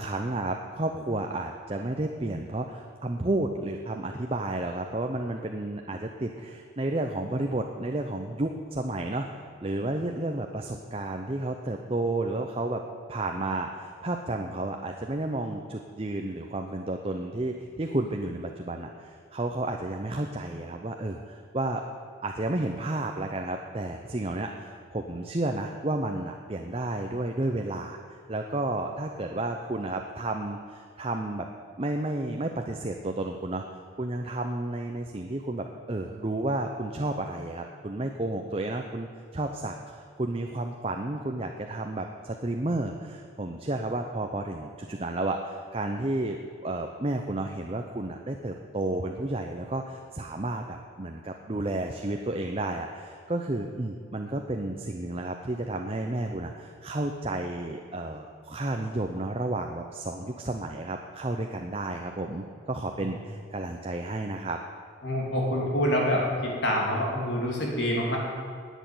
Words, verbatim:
ครั้งนะครับครอบครัวอาจจะไม่ได้เปลี่ยนเพราะคำพูดหรือคำอธิบายหรอกครับเพราะว่ามันมันเป็นอาจจะติดในเรื่องของบริบทในเรื่องของยุคสมัยเนาะหรือว่าเรื่องแบบประสบการณ์ที่เขาเติบโตหรือว่าเขาแบบผ่านมาภาพจำของเขาอาจจะไม่ได้มองจุดยืนหรือความเป็นตัวตนที่ที่คุณเป็นอยู่ในปัจจุบันอ่ะเขาเขาอาจจะยังไม่เข้าใจครับว่าเออว่าอาจจะยังไม่เห็นภาพแล้วกันครับแต่สิ่งเหล่านี้ผมเชื่อนะว่ามันเปลี่ยนได้ด้วยด้วยเวลาแล้วก็ถ้าเกิดว่าคุณนะครับทำทำแบบไม่ไม่ไม่ปฏิเสธตัวตนของคุณเนาะคุณยังทำในในสิ่งที่คุณแบบเออรู้ว่าคุณชอบอะไรครับคุณไม่โกหกตัวเองนะคุณชอบสักคุณมีความฝันคุณอยากจะทำแบบสตรีมเมอร์ผมเชื่อครับว่าพอพอถึงจุดๆนั้นแล้วอะการที่แม่คุณเนาะเห็นว่าคุณได้เติบโตเป็นผู้ใหญ่แล้วก็สามารถแบบเหมือนกับดูแลชีวิตตัวเองได้ก็คือมันก็เป็นสิ่งหนึ่งแล้วครับที่จะทำให้แม่คุณเข้าใจค่านิยมเนาะระหว่างแบบสองยุคสมัยครับเข้าด้วยกันได้ครับผมก็ขอเป็นกำลังใจให้นะครับพอคุณพูดแล้วแบบคิดตามแล้วรู้สึกดีมาก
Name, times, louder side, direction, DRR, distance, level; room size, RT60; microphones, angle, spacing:
voice 1, 0.0-12.8 13.1-21.8 22.2-31.5 31.8-39.1 39.3-46.4 46.6-64.6, right 2 dB, 30° right, 4 dB, 0.7 m, -32 dB
voice 2, 65.0-68.2, equal, 65° left, -2 dB, 3.0 m, -26 dB
10.5 x 8.3 x 9.3 m, 2.2 s
head